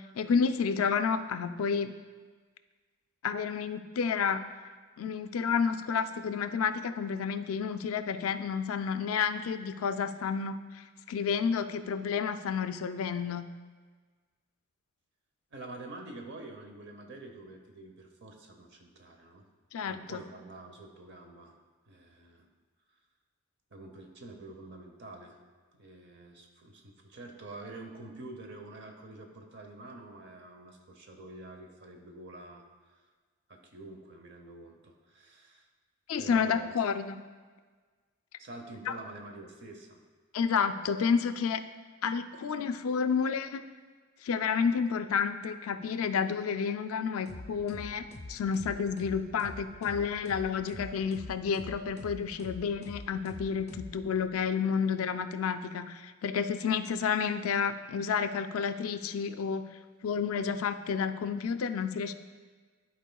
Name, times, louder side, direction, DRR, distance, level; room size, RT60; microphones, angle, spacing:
voice 1, 0.1-1.9 3.2-4.4 5.0-10.5 11.1-13.5 19.7-20.2 36.1-37.2 38.9-39.0 40.3-41.6 42.0-43.6 44.2-59.6 60.0-62.1, left 6 dB, 85° left, 10 dB, 0.4 m, -30 dB
voice 2, 15.5-19.4 19.9-21.5 21.9-22.5 23.7-25.4 25.8-33.0 33.5-35.7 36.2-36.7 38.4-40.0, right 2 dB, 55° right, 3 dB, 0.8 m, -47 dB
sound 1, 47.3-54.4, left 2 dB, 35° left, 0.5 m, -46 dB
12.5 x 4.4 x 2.3 m, 1.4 s
head